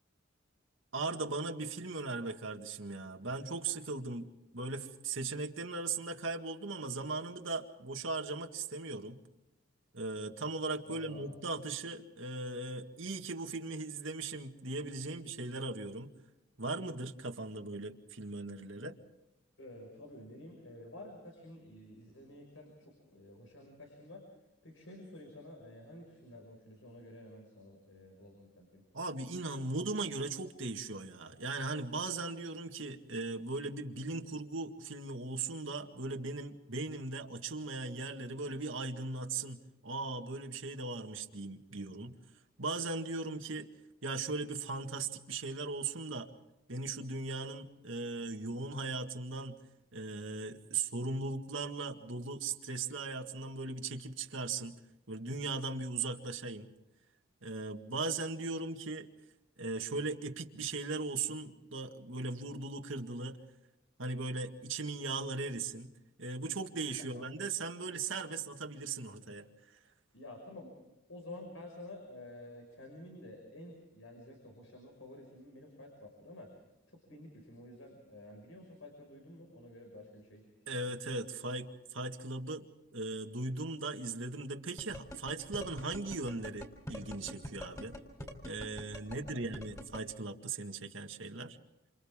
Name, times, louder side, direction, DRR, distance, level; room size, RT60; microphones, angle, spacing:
voice 1, 0.9-4.3 4.5-9.2 9.9-16.1 16.6-19.0 28.9-42.1 42.6-43.7 44.0-46.3 46.7-49.6 49.9-54.8 55.1-56.7 57.4-59.1 59.6-63.4 64.0-65.9 66.2-69.8 80.7-82.7 82.9-88.0 88.5-91.6, right 3 dB, 85° right, 4 dB, 1.9 m, -38 dB
voice 2, 10.8-11.4 19.6-24.3 24.6-28.8 67.1-67.2 70.1-70.7 71.1-76.5 76.9-80.5 89.0-89.5, left 1 dB, 90° left, 2 dB, 5.6 m, -51 dB
sound 1, 84.8-90.0, equal, 15° left, 3.7 m, -43 dB
28.5 x 28.0 x 3.7 m, 0.92 s
head